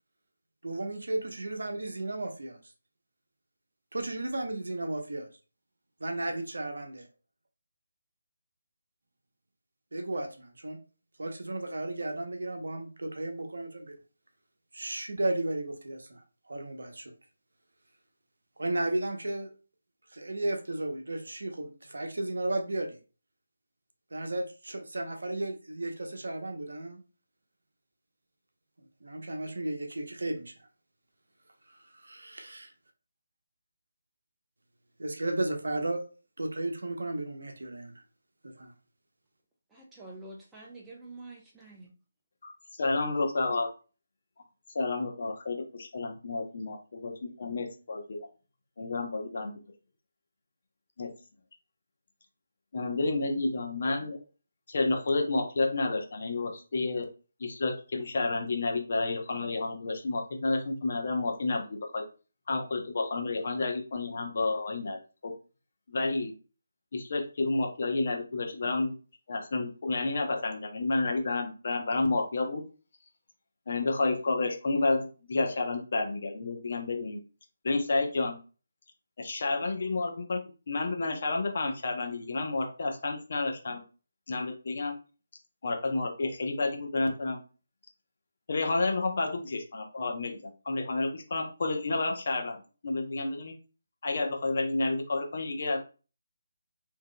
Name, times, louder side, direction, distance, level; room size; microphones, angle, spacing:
voice 1, 0.6-2.6 3.9-5.3 6.0-6.9 9.9-10.8 11.2-14.0 14.7-17.1 18.6-19.5 20.1-23.0 24.1-27.0 29.0-30.5 32.3-32.7 35.0-36.0 36.4-38.0 38.4-38.7, right 2 dB, 75° right, 0.8 m, -34 dB
voice 2, 39.7-41.9, right 2 dB, 5° right, 0.8 m, -47 dB
voice 3, 42.8-43.7 44.7-48.3 48.8-49.6 51.0-51.1 52.7-54.2 54.7-57.1 57.4-62.0 62.5-65.3 65.9-66.3 66.9-68.9 69.3-72.6 73.7-77.2 77.6-78.4 79.2-83.8 84.3-85.0 85.6-87.4 88.5-92.6 92.8-93.5 94.0-95.8, left 3 dB, 55° left, 0.8 m, -30 dB
3.6 x 2.8 x 2.2 m
figure-of-eight pair, 155°, 0 cm